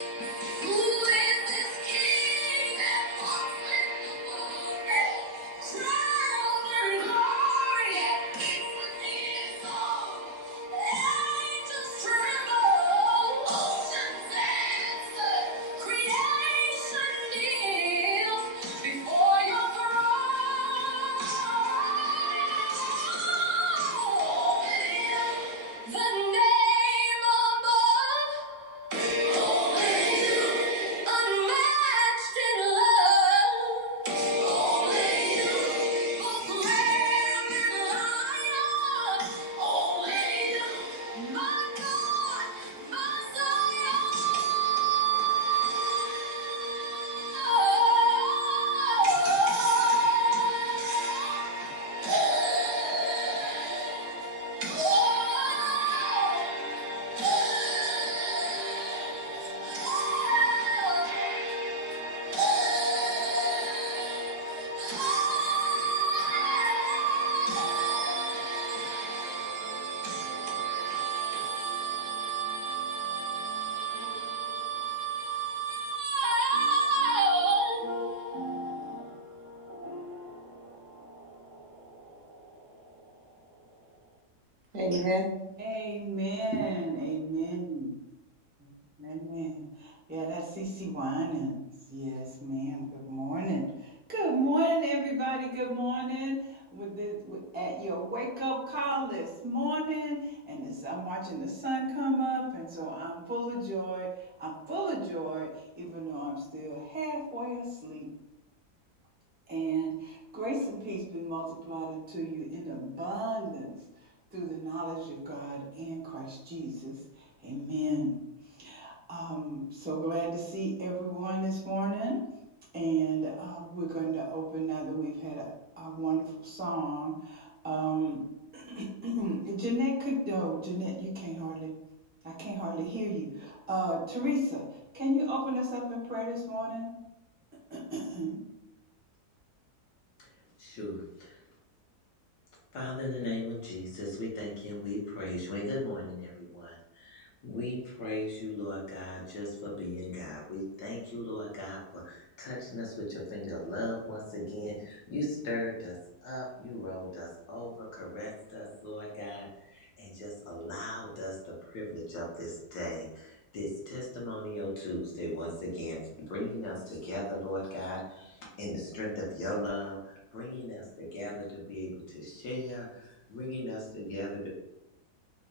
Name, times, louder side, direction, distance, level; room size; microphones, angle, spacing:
voice 1, 0.0-82.9 84.7-85.3, right 2 dB, 60° right, 1.0 m, -28 dB
voice 2, 85.6-87.9 88.6-88.7 89.0-108.1 109.5-118.2 118.4-122.2 122.7-125.5 125.8-128.2 128.5-131.7 132.2-136.9 137.7-138.4, right 1 dB, 10° right, 0.6 m, -33 dB
voice 3, 140.2-141.4 142.7-166.0 166.3-174.5, left 1 dB, 75° left, 1.4 m, -38 dB
3.8 x 2.8 x 2.3 m
omnidirectional pair, 1.7 m